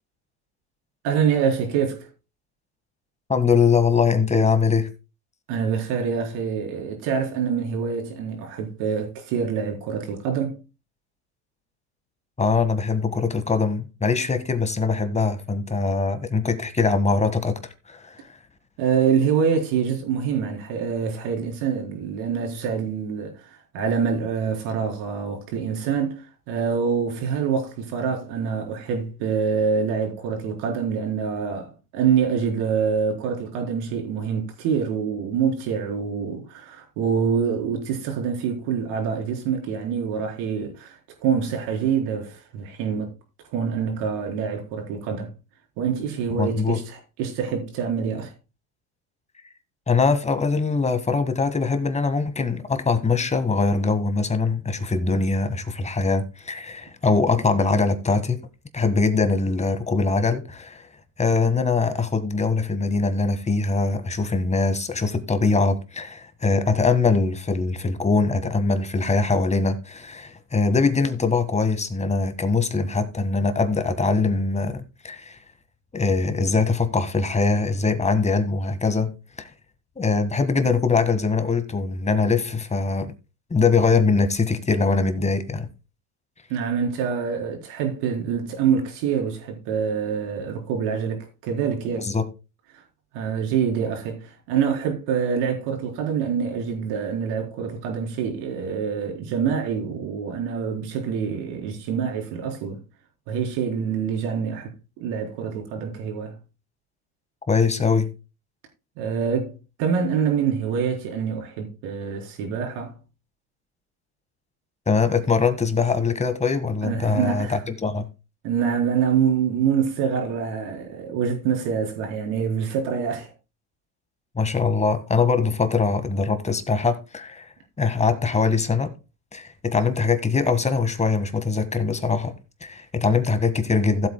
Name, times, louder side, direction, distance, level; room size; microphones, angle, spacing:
voice 1, 1.0-2.1 5.5-10.6 18.8-23.3 23.7-26.2 26.5-43.1 43.5-45.3 45.8-48.3 86.5-92.1 93.1-102.8 103.3-104.7 105.0-106.4 109.0-113.0 116.8-117.6 118.4-123.3, right 7 dB, 65° right, 4.0 m, -25 dB
voice 2, 3.3-4.9 12.4-18.2 46.4-46.8 49.9-58.4 58.7-60.9 61.2-75.4 75.9-79.1 79.4-79.5 80.0-83.1 83.5-85.7 92.0-92.3 107.5-108.1 114.9-118.1 124.3-127.5 127.8-128.9 129.3-132.3 132.6-134.1, left 4 dB, 15° left, 1.6 m, -22 dB
16.0 x 7.9 x 2.2 m
supercardioid pair, 95°, 42 cm